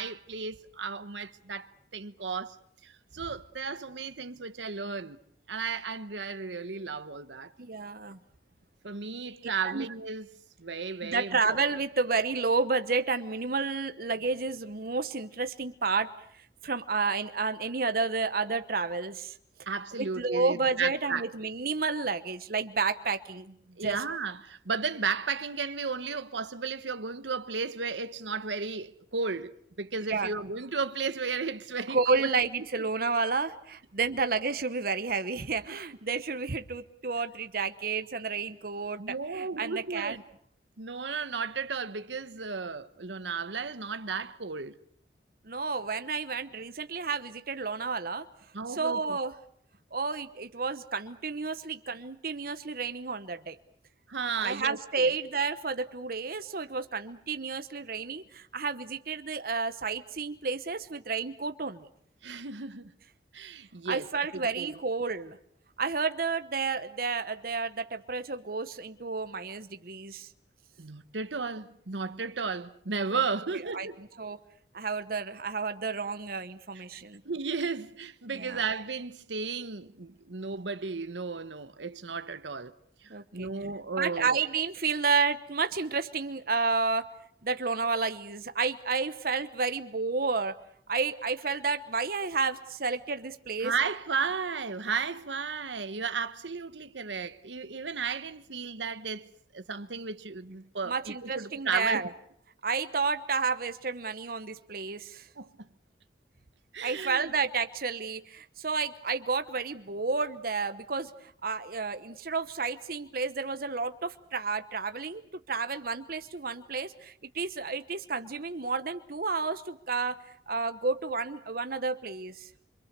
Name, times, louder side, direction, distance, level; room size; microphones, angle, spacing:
voice 1, 0.0-2.6 2.8-5.2 5.5-7.5 8.8-10.3 10.6-11.4 19.7-21.2 23.8-32.3 35.7-35.8 39.0-40.2 40.8-44.7 48.5-49.2 54.1-55.1 62.2-62.9 63.3-64.1 64.3-64.8 70.8-74.0 76.7-82.7 83.0-84.4 93.6-102.1 105.4-105.7 106.7-107.3, right 5 dB, 90° right, 1.1 m, -34 dB
voice 2, 7.6-8.2 9.6-9.9 11.0-16.1 16.6-19.3 20.0-23.5 23.8-24.0 30.1-30.3 31.9-40.2 45.4-48.3 48.7-49.3 49.9-53.6 54.4-61.9 63.8-65.4 65.8-70.3 73.7-73.9 74.2-74.4 74.7-77.2 78.3-78.6 83.1-83.5 84.0-87.1 87.4-90.6 90.9-93.7 100.9-102.1 102.6-105.3 106.8-120.2 120.5-122.5, right 4 dB, 55° right, 1.0 m, -31 dB
26.0 x 25.5 x 6.8 m
head